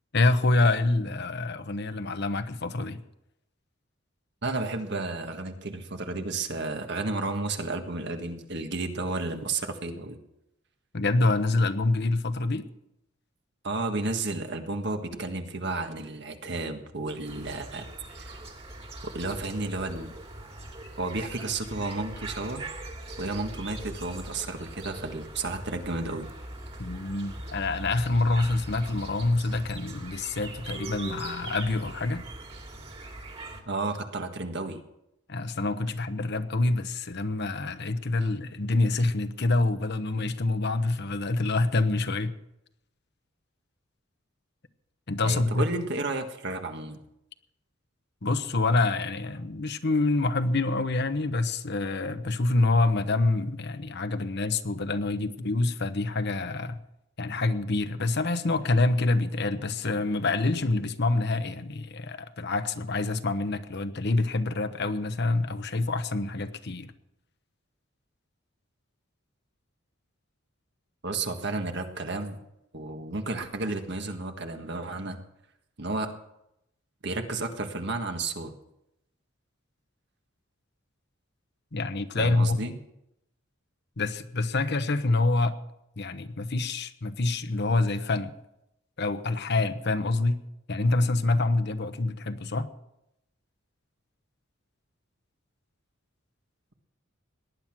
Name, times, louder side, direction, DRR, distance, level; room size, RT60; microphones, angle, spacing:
voice 1, 0.1-3.0 10.9-12.7 26.8-32.2 35.3-42.3 45.1-45.7 48.2-56.8 57.2-66.9 81.7-82.7 84.0-85.6 86.0-88.3 89.0-90.4 90.7-92.7, left 2 dB, 55° left, 10 dB, 1.1 m, -26 dB
voice 2, 4.4-10.2 13.6-17.9 18.2-18.4 19.0-20.1 21.0-22.6 23.2-26.3 33.6-34.8 45.2-47.0 71.0-72.4 72.7-75.2 75.8-76.1 77.0-78.5 82.1-82.7, right 3 dB, 60° right, 5 dB, 1.7 m, -32 dB
sound 1, 17.2-33.6, right 2 dB, 30° right, 2.4 m, -41 dB
18.5 x 11.0 x 6.1 m, 0.84 s
head